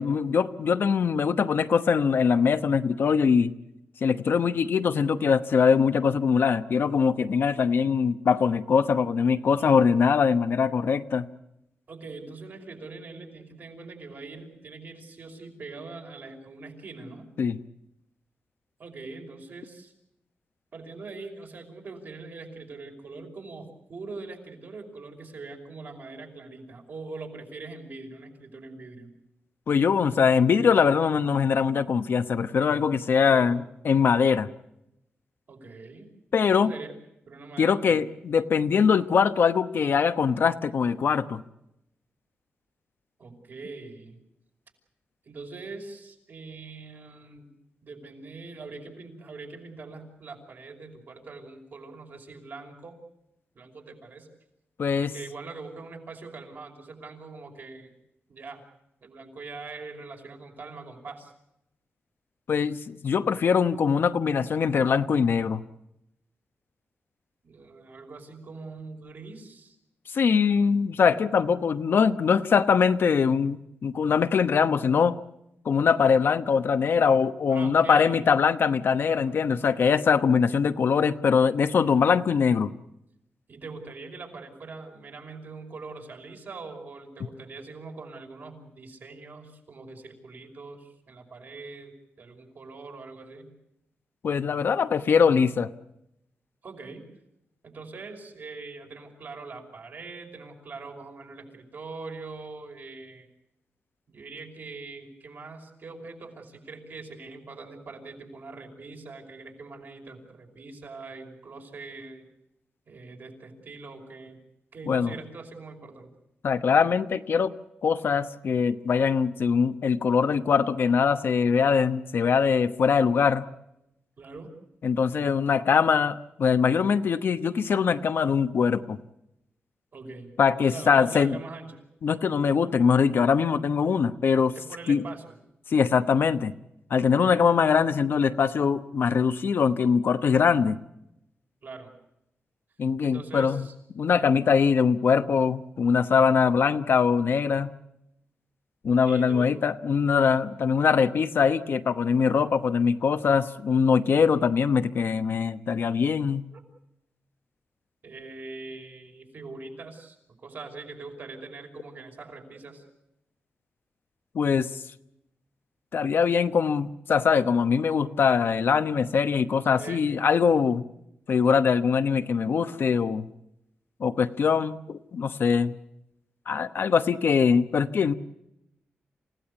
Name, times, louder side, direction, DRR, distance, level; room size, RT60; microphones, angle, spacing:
voice 1, 0.0-3.5 4.0-11.3 17.4-17.6 29.7-34.5 36.3-36.7 37.6-41.4 54.8-55.1 62.5-65.6 70.1-75.2 75.6-82.7 94.2-95.7 114.8-115.1 116.4-117.6 117.8-123.5 124.8-129.0 130.4-131.4 132.0-134.5 134.9-135.0 135.7-136.5 136.9-140.8 142.8-143.6 143.9-147.7 148.8-156.4 164.3-164.8 165.9-170.8 171.3-173.3 174.0-175.7 176.5-178.1, left 6 dB, 65° left, 10 dB, 1.0 m, -22 dB
voice 2, 11.9-17.3 18.8-19.9 20.7-29.1 33.3-33.7 35.5-36.1 36.5-36.9 37.2-38.0 43.2-44.2 45.2-47.5 47.8-53.0 53.5-54.3 55.0-57.9 58.3-58.6 59.0-61.3 67.4-69.8 77.5-78.2 79.0-79.4 83.5-93.5 96.6-97.0 97.6-103.3 104.1-112.3 112.9-114.4 114.7-116.1 124.2-124.5 129.9-130.3 130.7-131.8 134.5-135.3 137.0-137.5 141.6-141.9 143.0-143.8 149.1-149.5 156.5-156.6 158.0-160.2 160.4-162.8 169.7-170.0, right 3 dB, 55° right, 2 dB, 5.5 m, -42 dB
28.0 x 16.5 x 8.4 m, 0.84 s
wide cardioid pair, 125°, 4 cm